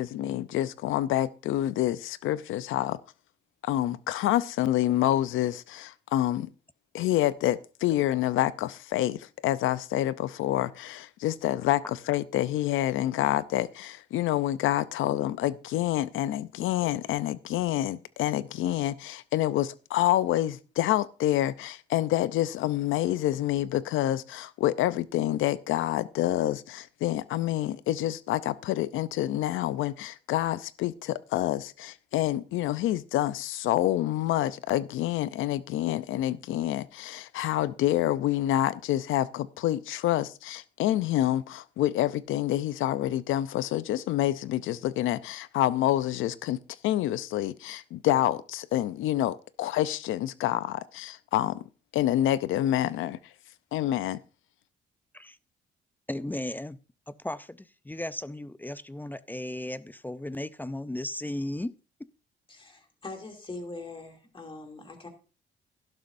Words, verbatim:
with me just going back through the scriptures how um constantly Moses um he had that fear and the lack of faith, as I stated before, just that lack of faith that he had in God, that, you know, when God told him again and again and again and again, and it was always doubt there. And that just amazes me, because with everything that God does, then, I mean, it's just like I put it into now when God speaks to us. And, you know, he's done so much again and again and again. How dare we not just have complete trust in him with everything that he's already done for us? So it just amazes me just looking at how Moses just continuously doubts and, you know, questions God um, in a negative manner. Amen. Amen. A prophet, you got something you else you want to add before Renee come on this scene? I just see where um I can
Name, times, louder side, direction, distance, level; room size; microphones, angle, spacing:
voice 1, 0.0-3.0 3.6-6.5 6.9-46.6 46.8-51.6 51.9-53.2 53.7-54.2, left 13 dB, 85° left, 0.6 m, -27 dB
voice 2, 56.1-56.8 57.1-61.7, left 1 dB, 10° left, 0.4 m, -35 dB
voice 3, 62.5-65.1, left 2 dB, 25° left, 2.7 m, -42 dB
12.0 x 11.5 x 2.6 m
cardioid pair, 90°, 20 cm